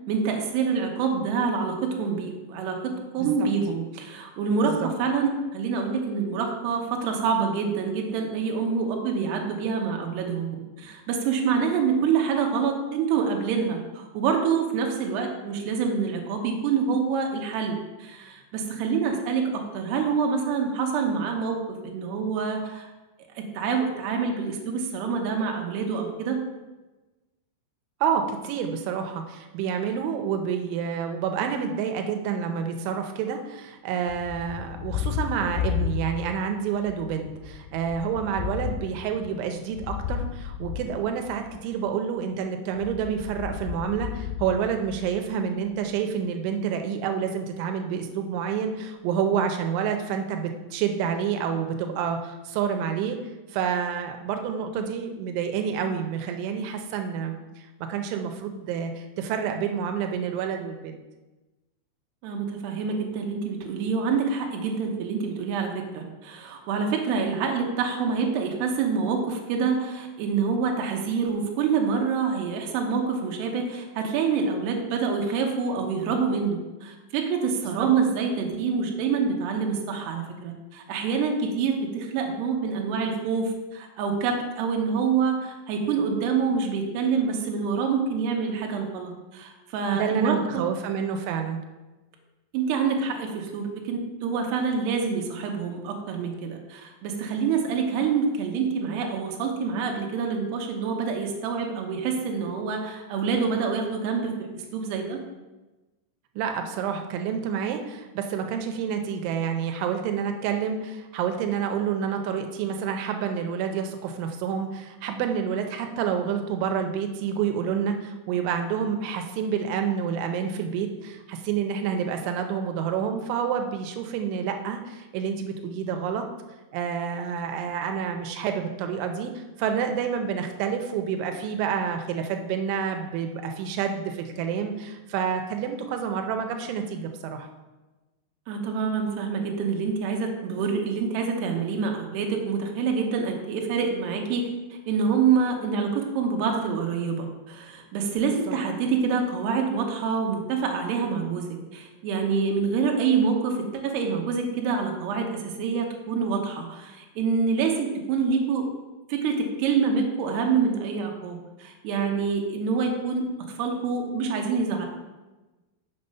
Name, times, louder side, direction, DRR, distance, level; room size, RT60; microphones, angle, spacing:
voice 1, 0.1-22.9 23.4-26.4 62.2-90.6 92.5-105.2 138.5-144.5 144.9-158.7 159.1-164.9, right 5 dB, 75° right, 2 dB, 2.9 m, -26 dB
voice 2, 28.0-53.2 53.5-61.0 77.8-77.9 89.9-91.6 106.4-126.2 126.7-137.5 148.5-148.6, right 7 dB, 90° right, 5 dB, 3.2 m, -28 dB
Thunder, 34.1-36.5 36.8-41.7 42.7-45.4, left 9 dB, 85° left, 2.4 m, -33 dB
6.9 x 6.3 x 5.4 m, 1.1 s
omnidirectional pair, 5.3 m